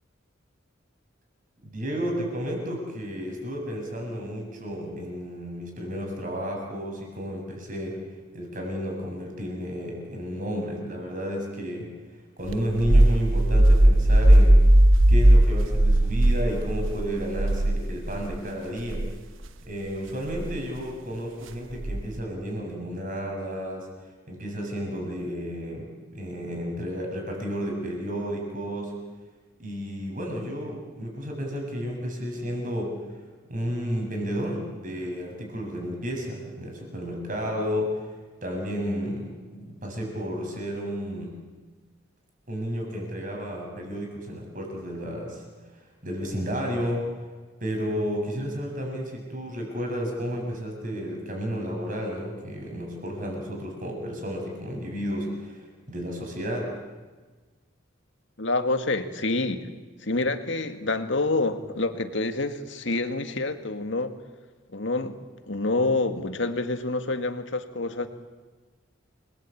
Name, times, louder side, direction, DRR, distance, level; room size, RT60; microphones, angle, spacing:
voice 1, 1.6-7.9 8.3-11.9 12.4-14.6 15.1-19.0 19.6-23.9 24.3-25.9 26.1-28.9 29.6-33.0 33.5-38.1 38.4-41.3 42.5-45.4 46.0-47.1 47.6-56.7, equal, 40° right, 1 dB, 7.6 m, -32 dB
sound 1, 12.5-18.4 18.8-19.1 20.3-20.6 21.8-22.2, right 1 dB, 80° right, 1.1 m, -18 dB
voice 2, 58.4-59.7 60.0-64.1 64.7-65.2 65.5-68.1, left 2 dB, 65° left, 8 dB, 2.0 m, -27 dB
29.0 x 21.0 x 8.7 m, 1.3 s
head